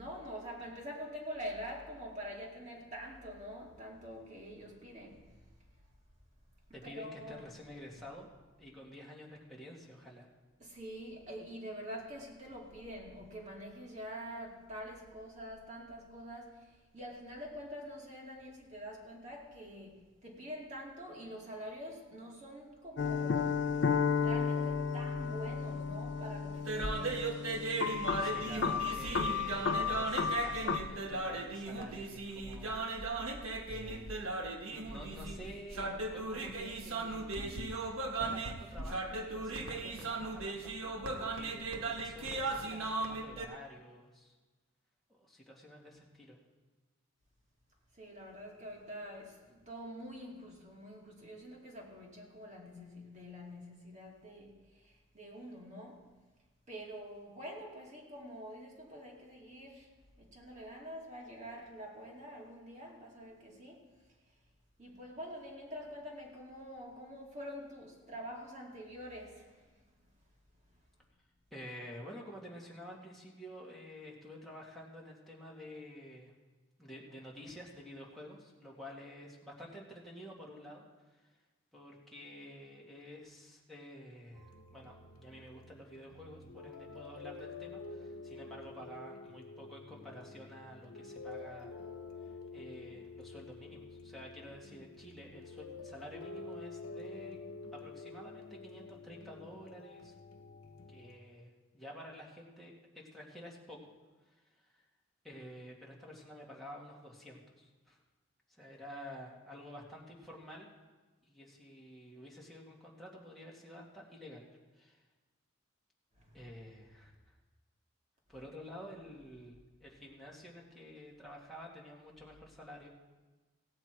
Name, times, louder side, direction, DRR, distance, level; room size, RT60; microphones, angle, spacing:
voice 1, 0.0-5.8 6.8-7.5 10.6-23.7 24.2-27.3 47.9-56.1 56.7-63.9 64.2-64.4 64.8-69.9 70.7-70.8 116.1-116.4, equal, 35° right, -2 dB, 2.4 m, -46 dB
voice 2, 6.7-8.3 8.6-10.3 28.2-32.7 33.1-34.2 34.5-37.2 37.7-44.3 45.1-46.4 71.5-76.3 76.8-81.4 81.7-91.8 92.2-97.4 97.7-100.1 100.9-103.8 104.2-104.9 105.2-108.0 108.5-110.7 111.2-114.5 114.7-115.0 116.3-117.4 118.3-122.9, equal, ahead, -4 dB, 2.2 m, -50 dB
sound 1, 23.0-30.8, left 5 dB, 55° left, 0.5 m, -33 dB
sound 2, 26.5-43.4, right 2 dB, 80° right, 1.4 m, -37 dB
sound 3, 84.3-101.2, left 3 dB, 85° left, 1.0 m, -49 dB
17.5 x 8.8 x 4.6 m, 1.2 s
head